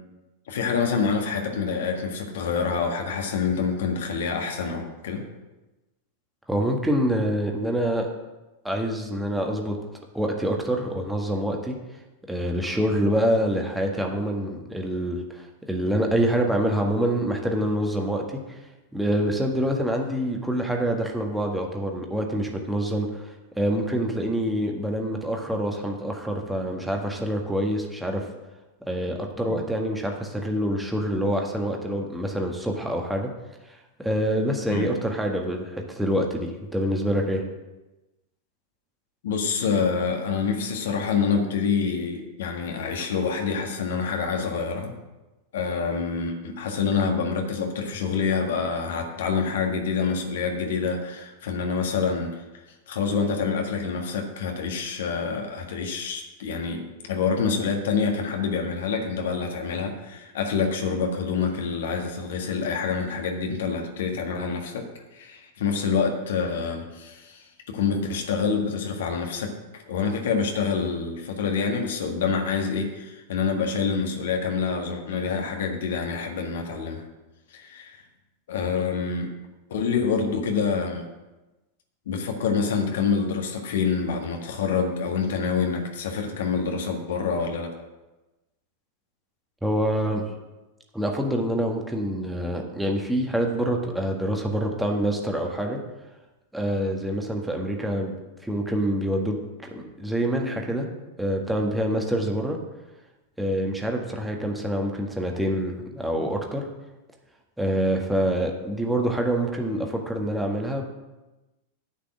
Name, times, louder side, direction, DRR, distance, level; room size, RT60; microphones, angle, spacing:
voice 1, 0.5-5.2 29.4-29.5 34.7-34.9 39.2-44.9 45.5-52.4 52.9-64.9 65.1-77.0 77.5-78.0 78.5-79.3 79.7-81.0 82.0-87.7, left 5 dB, 60° left, 3 dB, 1.7 m, -27 dB
voice 2, 6.5-8.1 8.6-9.8 10.1-11.7 12.3-18.6 18.9-28.3 28.8-33.3 33.7-37.4 89.6-90.3 90.9-95.8 96.5-98.1 98.4-99.3 99.6-100.9 101.2-102.6 103.4-106.7 107.6-110.8, equal, 5° right, 1 dB, 1.6 m, -26 dB
10.5 x 6.0 x 7.6 m, 1.1 s
figure-of-eight pair, 90°, 0 cm